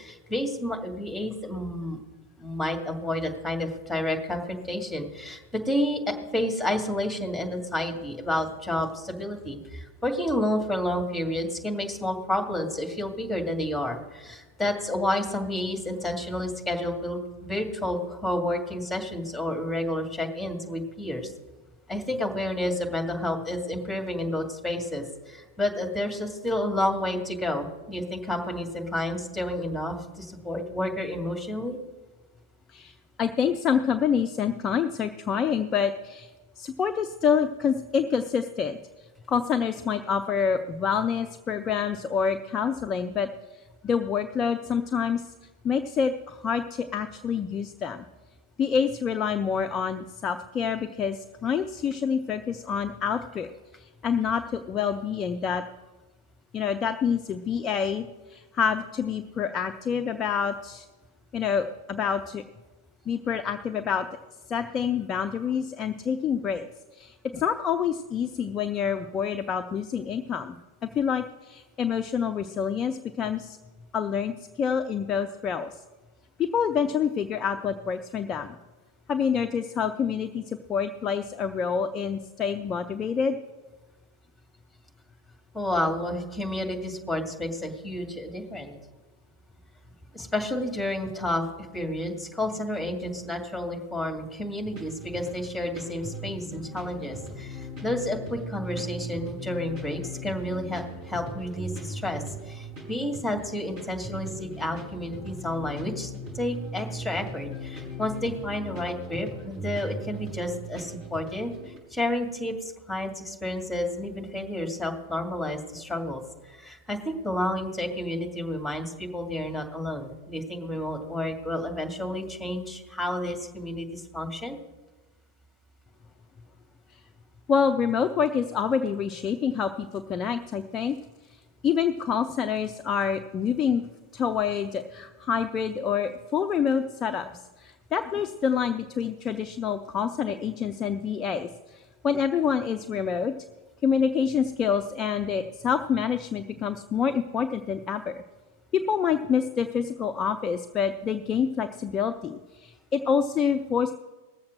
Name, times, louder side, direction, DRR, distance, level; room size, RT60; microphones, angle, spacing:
voice 1, 0.0-2.0 2.4-21.3 21.9-31.8 85.5-88.7 90.1-111.5 111.9-112.6 112.9-124.6 138.2-138.3, left 1 dB, 5° left, 4 dB, 2.1 m, -30 dB
voice 2, 33.2-38.8 39.3-45.3 45.6-48.1 48.6-53.5 53.8-55.6 56.5-60.9 61.3-62.4 63.1-64.1 64.5-66.7 66.9-70.6 70.8-73.6 73.9-75.8 76.4-78.6 79.1-83.4 126.9-127.0 127.5-131.0 131.6-133.8 134.1-137.3 137.6-143.3 143.8-148.2 148.7-153.9, left 7 dB, 25° left, 7 dB, 0.6 m, -27 dB
sound 1, 94.6-111.8, right 1 dB, 35° right, 5.9 m, -39 dB
19.0 x 7.2 x 6.4 m, 1.2 s
figure-of-eight pair, 90°, 0 cm